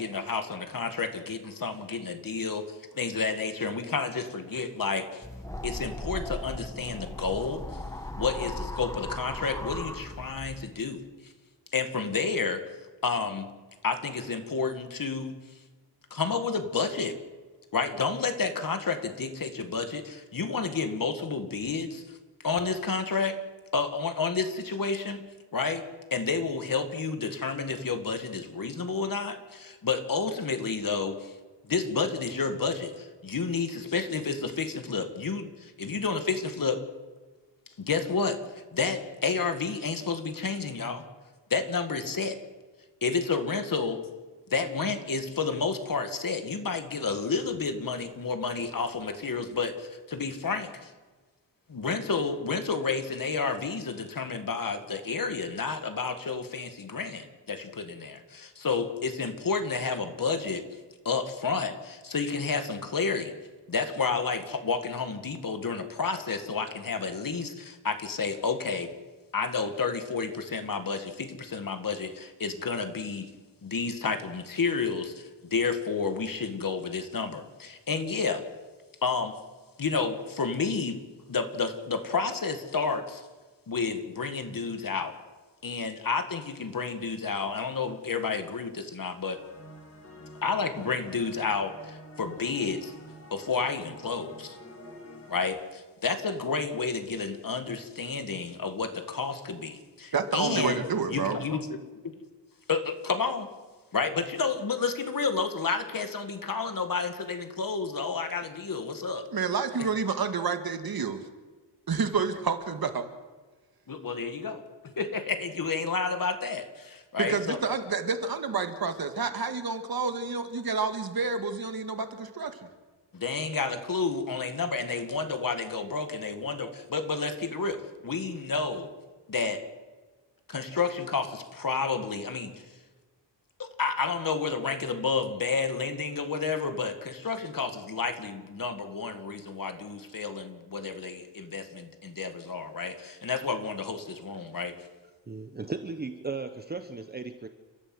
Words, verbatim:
getting a house under contract or getting something, getting a deal, things of that nature. And we kind of just forget, like, it's important to understand the goal. What is the scope of the contract? What are you trying to do? And from there, um, I think it's important to come up with a budget, right? Don't let that contractor dictate your budget. You want to get multiple bids on this contract, uh, on, on this situation, right? And they will help you determine if your budget is reasonable or not. But ultimately, though, this budget is your budget. You need to, especially if it's a fix and flip. You, if you're doing a fix and flip, guess what? That A R V ain't supposed to be changing, y'all. That number is set. If it's a rental, that rent is for the most part set. You might get a little bit money, more money off of materials, but to be frank, rental rental rates and A R Vs are determined by the area, not about your fancy granite that you put in there. So it's important to have a budget up front so you can have some clarity. That's where I like walking Home Depot during the process, so I can have at least, I can say, okay, I know thirty, forty percent of my budget, fifty percent of my budget is gonna be these type of materials, therefore we shouldn't go over this number. And yeah, um, you know, for me, the, the, the process starts with bringing dudes out. And I think you can bring dudes out. I don't know if everybody agree with this or not, but I like to bring dudes out for bids before I even close, right? That's a great way to get an understanding of what the cost could be. That's the only way to do it, you bro. Can use it. Uh, uh, come on, right? But you know, but let's keep it real, Los. A lot of cats don't be calling nobody until they done close. Oh, I got a deal. What's up? Man, a lot of people don't even underwrite their deals. That's what he's talking about. Well, there you go. You ain't lying about that. Right? Because so, that's, the, that's the underwriting process. How, how you gonna close and you know you get all these variables you don't even know about the construction. They ain't got a clue on their number and they wonder why they go broke and they wonder, but but let's keep it real. We know that construction cost is probably, I mean, I, I don't know where the rank is above bad lending or whatever, but construction cost is likely number one reason why dudes fail in whatever their investment endeavors are, right? And that's why we wanted to host this room, right? Yeah. And typically, uh, construction is eighty percent.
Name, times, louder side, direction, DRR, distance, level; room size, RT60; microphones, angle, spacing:
voice 1, 0.0-5.3 5.6-11.0 11.7-12.6 13.0-13.5 13.8-15.4 16.1-17.2 17.7-22.2 22.4-23.4 23.7-25.8 26.1-31.3 31.7-36.8 37.8-38.4 38.7-41.0 41.5-42.4 43.0-44.0 44.5-50.9 51.7-60.7 61.1-63.4 63.7-68.9 69.3-73.3 73.6-78.4 79.0-79.4 79.8-81.0 81.3-83.3 83.7-85.1 85.6-89.4 90.4-92.9 93.3-94.6 95.3-100.8 101.1-101.8 102.7-103.6 103.9-109.3 109.8-109.9 113.9-117.6 123.1-128.9 129.3-129.6 130.5-132.6 133.6-144.8, left 4 dB, 50° left, 8 dB, 2.1 m, -30 dB
Wind gust, 5.2-10.6, left 1 dB, 5° left, 1.2 m, -37 dB
sound 1, 89.3-95.4, equal, 35° left, 4.8 m, -48 dB
voice 2, 100.1-101.4 109.3-111.2 111.9-113.1 117.2-122.7, right 5 dB, 55° right, 8 dB, 2.0 m, -29 dB
voice 3, 145.3-147.5, right 4 dB, 20° right, 8 dB, 0.9 m, -36 dB
30.0 x 13.5 x 8.0 m, 1.3 s
wide cardioid pair, 170°, 44 cm